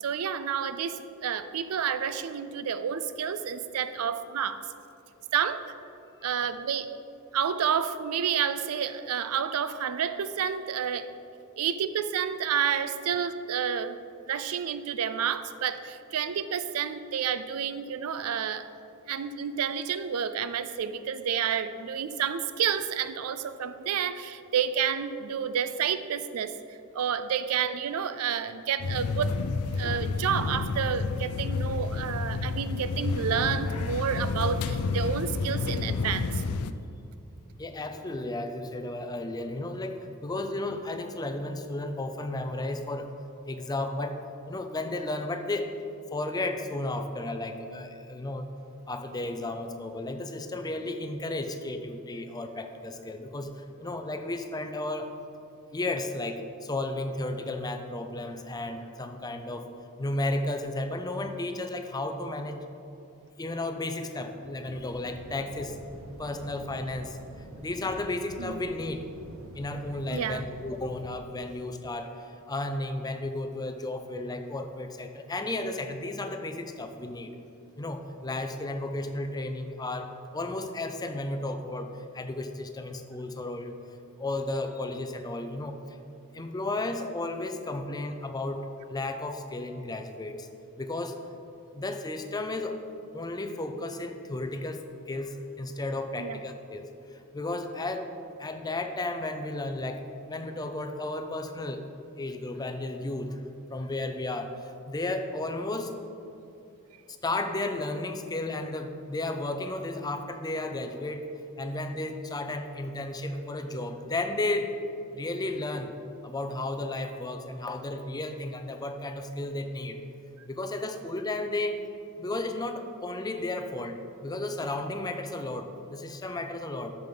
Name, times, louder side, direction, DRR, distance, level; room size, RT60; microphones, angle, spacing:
voice 1, 0.0-4.6 5.3-5.6 6.2-7.0 7.3-11.1 11.6-14.0 14.3-18.7 19.1-26.5 26.9-29.4 29.7-36.3 68.4-68.6 70.1-70.4 96.2-96.4, right 8 dB, 85° right, 12 dB, 0.4 m, -30 dB
sound 1, 28.8-36.7, left 4 dB, 80° left, 0.4 m, -30 dB
voice 2, 37.6-43.1 43.5-44.1 44.5-45.7 46.1-48.5 48.9-53.5 53.8-55.1 55.7-59.6 60.0-62.6 63.4-65.8 66.2-67.2 67.6-69.0 69.5-72.1 72.5-77.3 77.8-80.1 80.3-83.7 84.2-85.8 86.3-88.6 88.9-90.5 90.8-91.1 91.7-92.8 93.1-96.9 97.3-98.1 98.4-101.8 102.2-103.4 103.7-104.5 104.9-105.9 107.2-111.3 111.6-114.7 115.1-115.9 116.2-120.0 120.5-121.8 122.2-126.9, left 2 dB, 20° left, 7 dB, 0.5 m, -33 dB
sound 2, 64.5-71.1, right 1 dB, 65° right, 0.9 m, -46 dB
13.0 x 5.2 x 3.8 m, 2.7 s
head